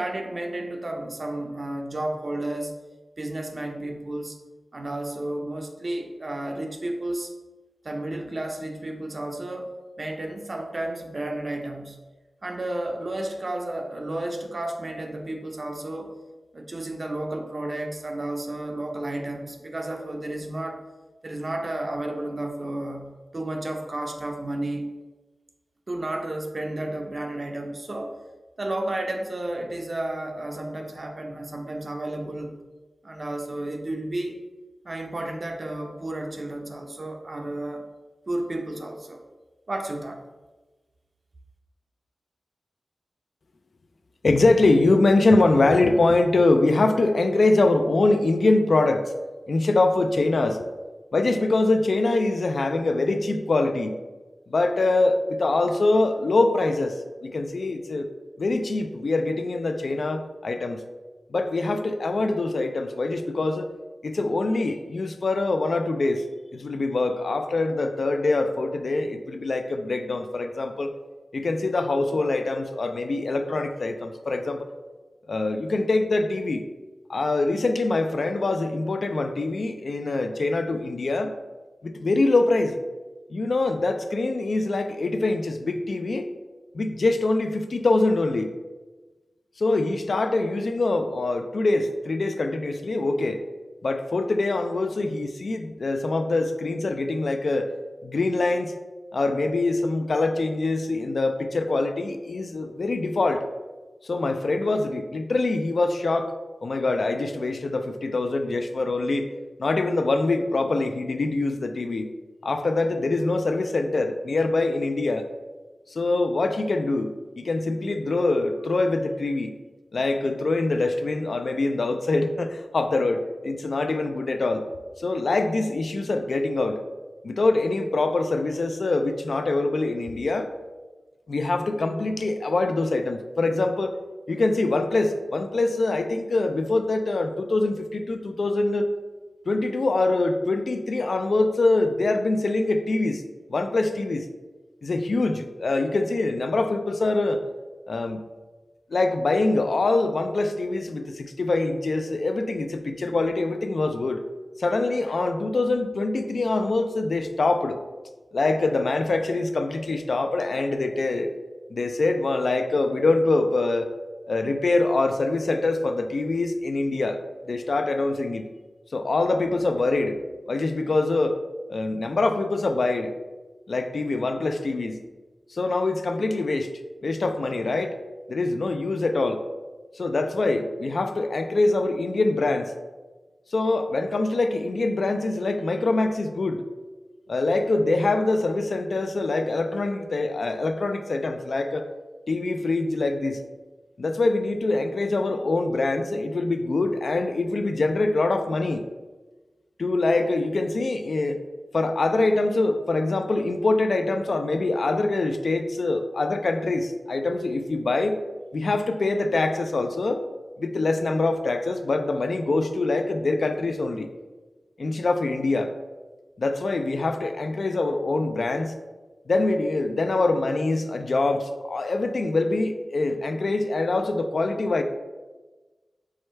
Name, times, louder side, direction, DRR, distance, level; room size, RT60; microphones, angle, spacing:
voice 1, 0.0-2.8 3.2-4.4 4.7-7.3 7.8-9.7 10.0-12.0 12.4-16.1 16.5-20.8 21.2-24.9 25.9-28.1 28.6-32.6 33.0-34.4 34.8-37.8 38.3-39.2 39.7-40.2, right 1 dB, 50° right, 3 dB, 0.6 m, -32 dB
voice 2, 44.2-49.1 49.5-50.7 51.1-54.0 54.5-58.1 58.4-60.8 61.3-63.7 64.0-66.2 66.5-70.9 71.3-74.7 75.3-76.7 77.1-81.3 81.8-82.8 83.3-86.3 86.7-88.5 89.6-93.4 93.8-97.7 98.0-98.7 99.1-103.4 104.0-106.3 106.6-109.3 109.6-112.1 112.4-115.3 115.9-119.5 119.9-124.7 125.0-126.8 127.2-130.5 131.3-133.9 134.3-138.9 139.5-143.2 143.5-144.3 144.8-147.4 147.9-148.2 148.9-154.2 154.6-157.8 158.3-161.3 161.7-163.9 164.3-167.2 167.5-168.5 168.9-170.2 170.5-171.4 171.7-173.1 173.7-175.0 175.5-176.7 177.0-177.9 178.3-179.4 180.0-182.7 183.5-186.6 187.3-191.9 192.3-193.4 194.0-198.9 199.8-201.4 201.7-208.2 208.5-210.2 210.6-214.1 214.8-215.8 216.4-218.7 219.3-224.8, left 2 dB, 70° left, 7 dB, 0.3 m, -24 dB
4.8 x 2.2 x 4.2 m, 1.2 s
wide cardioid pair, 60°, 0 cm